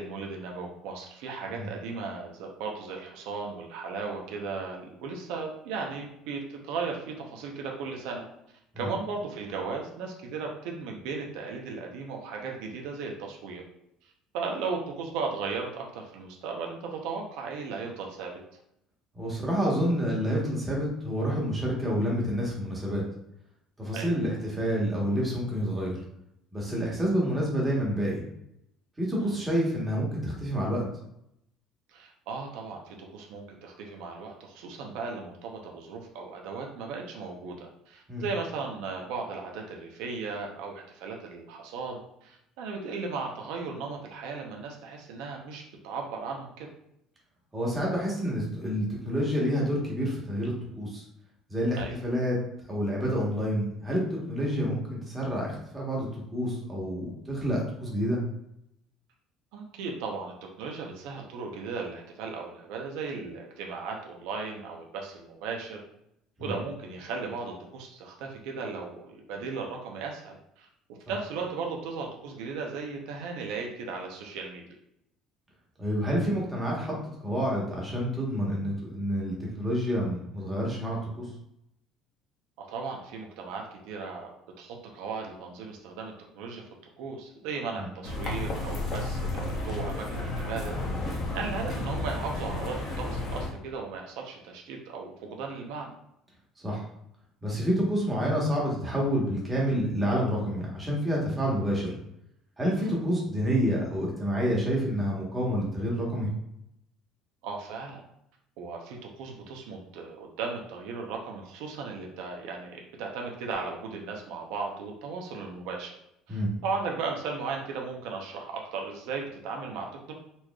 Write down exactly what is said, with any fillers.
مولد النبوي ومصر، في حاجات إمم. قديمة ز برضه زي الحصان والحلاوة كده ولسه يعني بتتغيّر فيه تفاصيل كده كل سنة. كمان آه. برضه في الجواز ناس كتيرة بتدمج بين التقاليد القديمة وحاجات جديدة زي التصوير، فلو الطقوس بقى اتغيّرت أكتر في المستقبل، أنت تتوقع إيه اللي هيفضل ثابت؟ هو الصراحة أظن اللي هيفضل ثابت هو روح المشاركة ولمة الناس في المناسبات. تفاصيل أيوه. الاحتفال أو اللبس ممكن يتغير، بس الإحساس بالمناسبة دايمًا باقي. في طقوس إمم. شايف إنها ممكن تختفي مع الوقت؟ آه طبعًا في طقوس ممكن تختفي مع الوقت، خصوصًا بقى اللي مرتبطة بظروف أو أدوات ما بقتش موجودة، زي إمم. مثلًا بعض العادات الريفية أو احتفالات الحصاد، يعني بتقل مع تغيُّر نمط الحياة لمّا الناس تحس إنها مش بتعبّر عنهم كده. هو ساعات باحس إن الت التكنولوجيا ليها دور كبير في تغيير الطقوس، زي أيوه. الاحتفالات أو العبادة أونلاين. هل التكنولوجيا ممكن تسرّع اختفاء بعض الطقوس أو تخلق طقوس جديدة؟ أكيد طبعًا التكنولوجيا بتسهّل طرق جديدة للاحتفال أو العبادة زي الاجتماعات أونلاين أو البث المباشر، وده إمم. ممكن يخلّي بعض الطقوس تختفي كده لو البديل الرقمي أسهل، وفي صح. نفس الوقت برضه بتظهر طقوس جديدة زي تهاني العيد كده على السوشيال ميديا. طيب هل في مجتمعات حطّت قواعد عشان تضمن إن ت إن التكنولوجيا ما تغيّرش معنى الطقوس؟ آه طبعًا في مجتمعات كتيرة بتحط قواعد لتنظيم استخدام التكنولوجيا في الطقوس، زي منع إمم. التصوير أو البث جوّه أماكن العبادة، يعني الهدف إن هم يحافظوا على روح الطقس الأصلي كده وما يحصلش تشتيت أو فقدان للمعنى. صح. بس في طقوس معيّنة صعب تتحوّل بالكامل لعالم رقمي عشان فيها تفاعل مباشر. هل في اهم. طقوس دينية أو اجتماعية شايف إنها مقاومة للتغيير الرقمي؟ آه فعلًا. هو في طقوس بتصمد قدّام التغيير الرقمي، خصوصًا اللي بتع يعني بتعتمد كده على وجود الناس مع بعض والتواصل المباشر. إمم. لو عندك بقى مثال معيّن كده ممكن أشرح أكتر إزاي بتتعامل مع التكنولوجيا.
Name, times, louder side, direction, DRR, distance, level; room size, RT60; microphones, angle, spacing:
voice 1, 0.0-8.2 8.8-13.6 14.3-18.4 23.9-24.1 29.2-29.4 31.9-46.7 51.8-52.0 59.5-65.8 66.4-70.7 71.1-74.6 82.6-86.6 87.0-90.8 91.0-95.9 102.8-103.0 107.4-108.0 108.6-115.9 116.3-120.1, right 4 dB, 85° right, 1 dB, 0.7 m, -36 dB
voice 2, 19.1-23.0 23.8-26.0 26.5-28.2 29.0-30.8 38.1-38.2 47.5-51.0 51.5-52.4 52.7-58.2 66.4-66.5 71.1-71.2 75.8-77.0 77.2-81.3 87.8-87.9 96.6-96.8 97.4-101.9 102.6-106.3 116.3-116.5, equal, 15° right, -4 dB, 1.2 m, -28 dB
sound 1, 88.0-93.5, left 2 dB, 40° left, 0.9 m, -32 dB
4.2 x 3.1 x 2.3 m, 0.79 s
cardioid pair, 140°, 0 cm